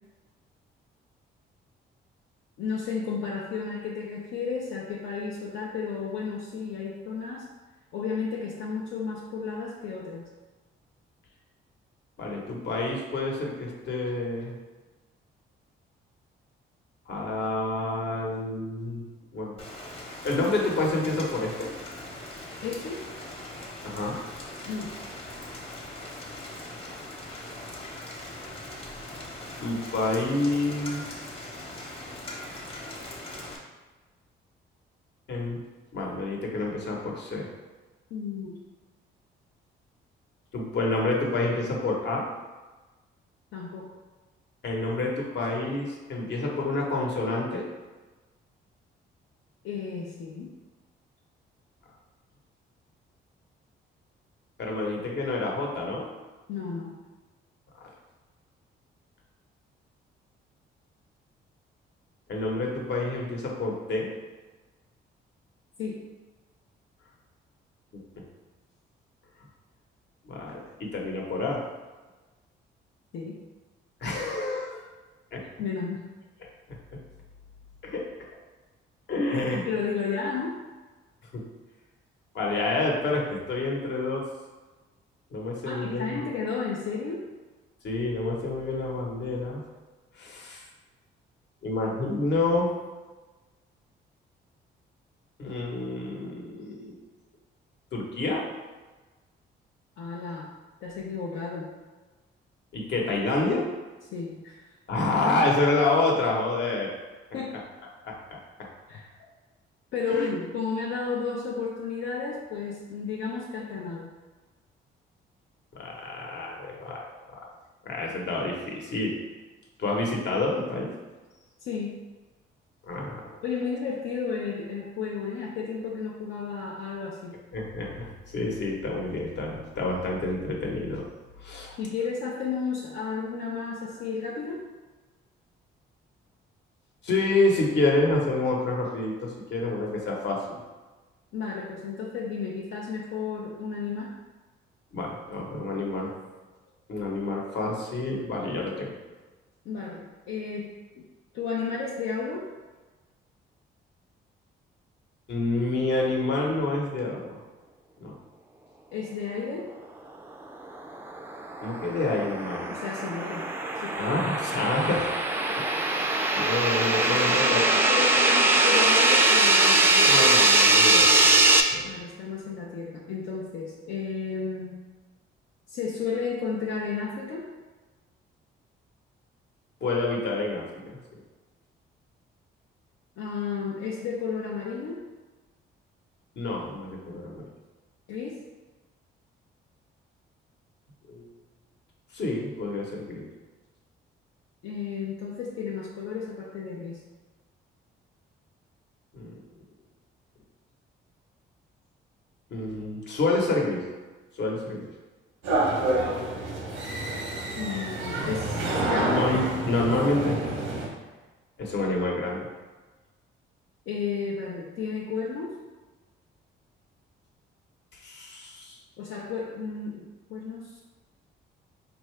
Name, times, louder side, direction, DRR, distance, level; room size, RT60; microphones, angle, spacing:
voice 1, 2.6-7.5 7.9-10.2 22.6-23.0 24.6-24.9 38.1-38.6 43.5-43.9 49.6-50.5 56.5-56.9 65.8-66.0 73.1-73.4 75.6-76.0 79.7-80.5 85.6-87.2 90.5-90.6 100.0-100.5 100.8-101.7 104.1-104.6 107.3-107.6 108.9-109.1 109.9-114.1 121.6-122.0 123.4-127.4 131.8-134.6 141.3-144.1 149.6-151.0 151.3-152.5 158.9-159.7 162.7-164.3 166.9-170.2 171.8-174.8 175.7-177.5 183.2-185.0 188.1-188.4 194.6-197.0 207.6-209.3 213.9-215.5 219.0-220.8, left 5 dB, 80° left, -4 dB, 0.6 m, -33 dB
voice 2, 12.2-14.5 17.1-19.0 19.3-19.5 20.2-21.7 23.8-24.2 29.6-31.5 35.3-35.6 35.9-37.5 40.5-42.2 44.6-47.6 54.6-56.1 62.3-64.1 70.2-71.6 74.0-74.9 75.3-75.4 77.8-78.0 79.1-79.7 82.3-84.2 85.3-86.2 87.8-89.6 90.1-90.6 91.6-92.7 95.4-96.9 97.9-98.4 102.7-103.7 104.9-106.9 108.0-108.1 110.1-110.3 115.7-117.1 117.8-119.1 119.8-120.9 122.8-123.3 127.5-131.0 131.4-131.8 137.0-140.4 144.9-146.1 146.9-148.9 155.3-157.4 158.0-158.1 161.6-162.7 164.0-165.1 166.0-167.6 170.1-171.4 171.7-171.9 179.8-181.0 186.4-187.5 191.1-191.2 192.1-193.3 199.1-199.3 202.5-203.8 204.4-204.8 209.1-210.4 211.6-212.4 217.9-218.8, left 2 dB, 60° left, -1 dB, 1.0 m, -28 dB
Rain, 19.6-33.6, left 1 dB, 30° left, 1.0 m, -41 dB
sound 1, 161.2-171.6, right 2 dB, 10° right, 0.4 m, -21 dB
sound 2, 205.4-210.9, right 2 dB, 90° right, 0.8 m, -28 dB
4.5 x 2.6 x 3.2 m, 1.2 s
cardioid pair, 90°, 20 cm